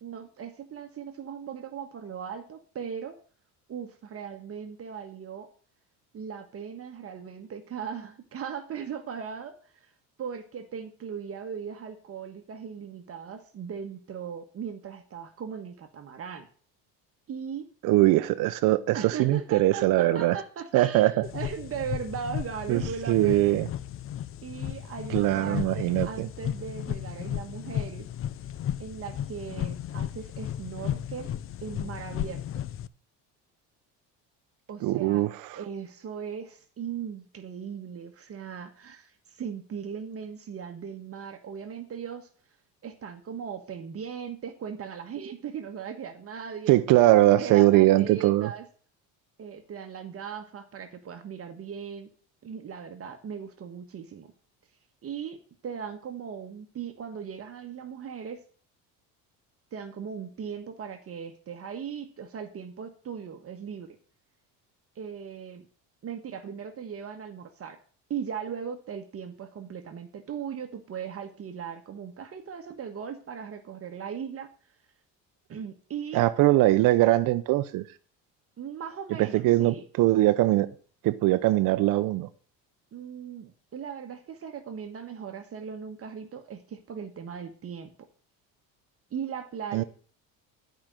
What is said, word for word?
No, ese plan sí nos fuimos un poquito como por lo alto, pero uff, realmente valió la pena, realmente cada, cada peso pagado, porque te incluía bebidas alcohólicas ilimitadas dentro, mientras estabas como en el catamarán. Y Uy, eso, eso, eso sí me interesa, la verdad. de verdad, o sea, vale full la pena. Sí, Y hay una claro, parte imagínate. antes de llegar a Isla Mujeres en la que haces snorkel en mar abierto. O sea, Uf, eso es increíble. O sea, sentir la inmensidad del mar. Obviamente ellos están como pendientes, cuentan a la gente que no se va a quedar nadie, sí, claro, la te dan seguridad ante todo. aletas, eh, te dan las gafas para que puedas mirar bien. Y la verdad, me gustó muchísimo. Y te dan como un ti, cuando llegas a Isla Mujeres, te dan como un tiempo para que estés ahí, o sea, el tiempo es tuyo, es libre. Eh, mentira, primero te llevan a almorzar y ya luego el tiempo es completamente tuyo, tú puedes alquilar como un carrito de esos de golf para recorrer la isla Ah, y pero la isla es grande entonces. más o Yo pensé menos, que no sí. podía caminar, que podía caminarla uno. Mm, la verdad es que se recomienda mejor hacerlo en un carrito, es que es por el tema del tiempo. Y la playa,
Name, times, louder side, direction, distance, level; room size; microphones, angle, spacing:
voice 1, 0.0-3.2 3.7-5.5 6.1-9.9 10.2-16.5 17.3-17.6 18.9-23.6 24.4-28.1 28.8-31.3 31.6-32.4 34.7-42.3 42.8-46.7 47.4-48.6 49.4-52.1 52.4-54.3 55.0-58.4 59.7-64.0 64.9-65.7 66.0-67.8 68.1-74.5 75.5-76.2 78.6-79.8 82.9-87.9 89.1-89.8, right 7 dB, 40° right, 1.4 m, -38 dB
voice 2, 17.8-20.4 20.7-21.2 22.7-22.8 23.1-23.7 25.1-26.3 34.8-35.6 46.7-48.5 76.1-77.8 79.3-80.7 81.0-82.3 89.7-89.8, right 16 dB, 65° right, 0.8 m, -21 dB
sound 1, 21.2-32.9, left 10 dB, 40° left, 0.5 m, -34 dB
12.0 x 5.2 x 7.5 m
cardioid pair, 110°, 35 cm